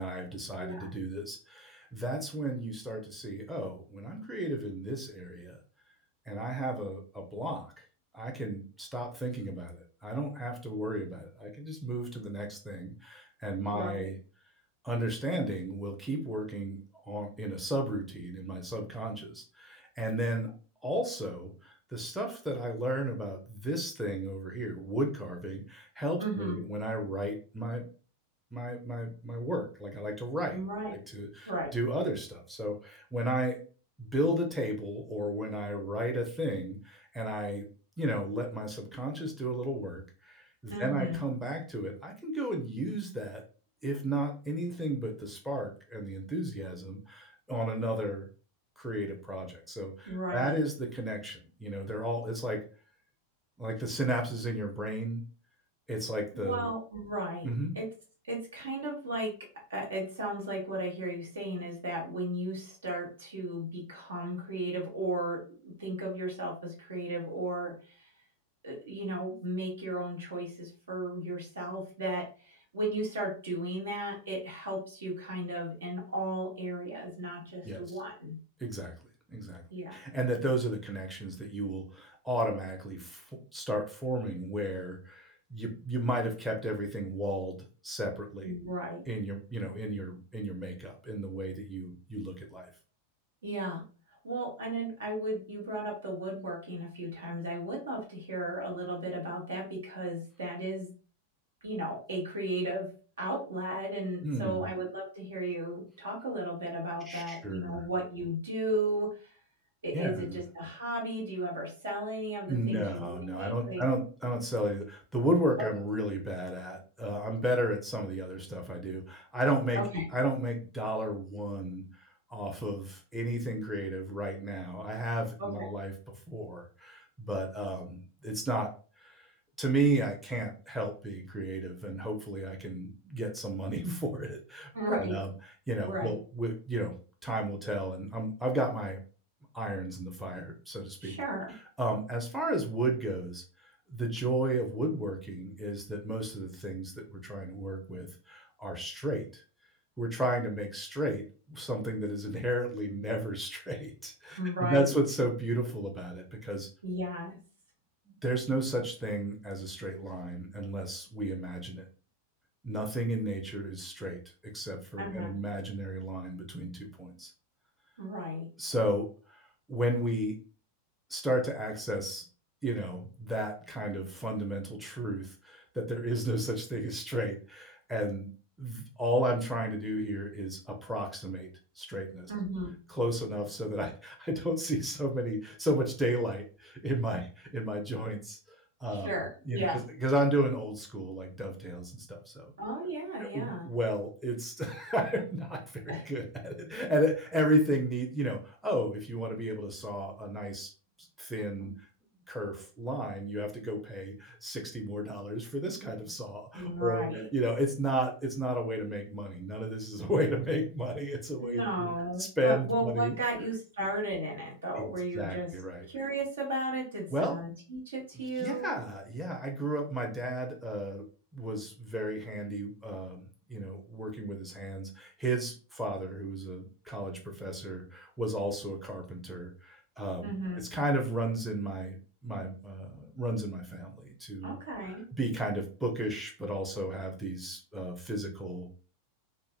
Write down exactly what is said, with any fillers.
I've decided to Yeah. do this. That's when you start to see, "Oh, when I'm creative in this area and I have a a block, I can stop thinking about it. I don't have to worry about it. I can just move to the next thing, and Right. my understanding will keep working on in a subroutine in my subconscious. And then also, the stuff that I learn about this thing over here, wood carving, helps me Mhm. when I write my my my my work. Like, I like to write, I Right. like to Right. do other stuff. So, when I build a table or when I write a thing and I, you know, let my subconscious do a little work, then I Mhm. come back to it, I can go and use that, if not anything but the spark and the enthusiasm, on another creative project. So, that Right. is the connection, you know, they're all it's like like the synapses in your brain. It's like the Well, right. Mhm. It's it's kind of like, uh, it sounds like what I hear you saying is that when you start to become creative or think of yourself as creative or, uh, you know, make your own choices for yourself, that when you start doing that, it helps you kind of in all areas, not just Yes. one. Exactly, exactly. Yeah. And that those are the connections that you will automatically f start forming where you you might have kept everything walled separately Right. in your you know, in your in your makeup, in the way that you you look at life. Yeah. Well, and then I would you brought up the woodworking a few times. I would love to hear a little bit about that because that is, you know, a creative outlet, and so I Hmm. would love to hear you talk a little bit about that, you know, Sure. what you do. I is it Yeah. just a hobby? Do you ever sell any of the things you No, no, I make? don't I Like don't I don't sell any the woodwork I'm Okay. really bad at. Uh, I'm better at some of the other stuff I do. I don't make Okay. I don't make dollar one off of anything creative right now. I have in my Okay. life before, but, um, it's not to me, I can't help being creative, and hopefully I can get some money for it. But, Right. um, you know, Right. we'll we you know, time will tell, and I'm I've got my irons in the fire, so to speak. Sure. Um, as far as wood goes, the joy of woodworking is that most of the things that we're trying to work with are straight. We're trying to make straight something that is inherently never straight. And that's Right. what's so beautiful about it because Yes. there's no such thing as a straight line unless we imagine it. Nothing in nature is straight except for an Uh-huh. imaginary line between two points. Right. So, when we start to access, you know, that kind of fundamental truth that there is no such thing as straight, and th all I'm trying to do here is approximate straightness Mhm. close enough so that I I don't see so many so much daylight in my in my joints, um, Sure. you know, Yeah. 'cause 'cause I'm doing old school, like, dovetails and stuff, so Oh, yeah, w yeah. well, it's I'm not very good at it, and e everything need you know, oh, if you wanna be able to saw a nice s thin kerf line, you have to go pay sixty more dollars for this kind of saw, or, Right. you know, it's not it's not a way to make money. None of this is a way to make money. It's a way to No, but spend well, what money. got you started in it, though? Were you Exactly just right. curious about it? Did Well, someone teach it to you? yeah, yeah, I grew up my dad, uh, was very handy, um, you know, working with his hands. His father, who was a college professor, was also a carpenter. Um, it's Mhm. kind of runs in my my, uh runs in my family to Okay. be kind of bookish, but also have these, uh, physical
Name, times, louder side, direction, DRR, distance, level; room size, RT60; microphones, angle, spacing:
voice 1, 0.0-5.6 6.3-7.8 8.1-14.2 14.8-16.8 17.0-20.5 20.8-27.8 28.5-30.6 31.1-33.6 34.0-37.7 38.0-43.4 43.8-48.3 48.8-52.6 53.6-55.2 55.9-56.7 57.4-57.7 77.6-77.8 78.6-78.9 79.3-79.6 79.9-83.2 83.5-88.5 89.1-92.7 104.2-104.7 107.1-107.8 109.9-110.4 112.5-119.8 120.1-125.9 126.3-128.7 129.0-129.3 129.6-135.3 135.7-136.9 137.2-139.0 139.5-141.2 141.8-143.4 143.9-149.4 150.0-156.7 158.1-161.8 162.6-167.3 168.6-170.4 171.1-172.2 172.6-178.3 178.6-181.5 181.8-182.3 182.9-188.4 188.8-189.1 189.5-192.5 193.2-200.7 201.2-201.7 202.3-211.9 212.2-213.2 214.8-214.9 215.1-215.9 217.1-217.4 218.4-221.1 221.3-223.2 223.5-232.0 232.2-234.6 234.8-238.7, right 1 dB, 5° right, 1 dB, 0.6 m, -33 dB
voice 2, 0.6-0.9 13.6-14.1 26.2-26.6 30.5-31.0 31.5-31.7 40.7-41.2 50.1-50.6 56.3-57.5 57.7-57.9 58.3-59.3 59.7-68.1 68.6-78.4 79.7-80.0 88.4-89.1 93.4-93.8 94.2-100.9 101.6-102.9 103.2-109.4 109.8-113.8 119.7-120.0 125.4-125.7 134.7-135.2 135.8-136.2 141.0-141.5 154.4-154.9 156.8-157.4 165.0-165.4 168.0-168.5 182.3-182.7 188.9-189.8 192.6-193.7 195.9-196.1 201.6-201.7 206.5-207.3 211.4-215.5 215.9-218.7 230.2-230.6 234.4-235.1, right 1 dB, 65° right, 0 dB, 1.1 m, -35 dB
3.7 x 2.2 x 2.3 m, 0.37 s
figure-of-eight pair, 90°, 0 cm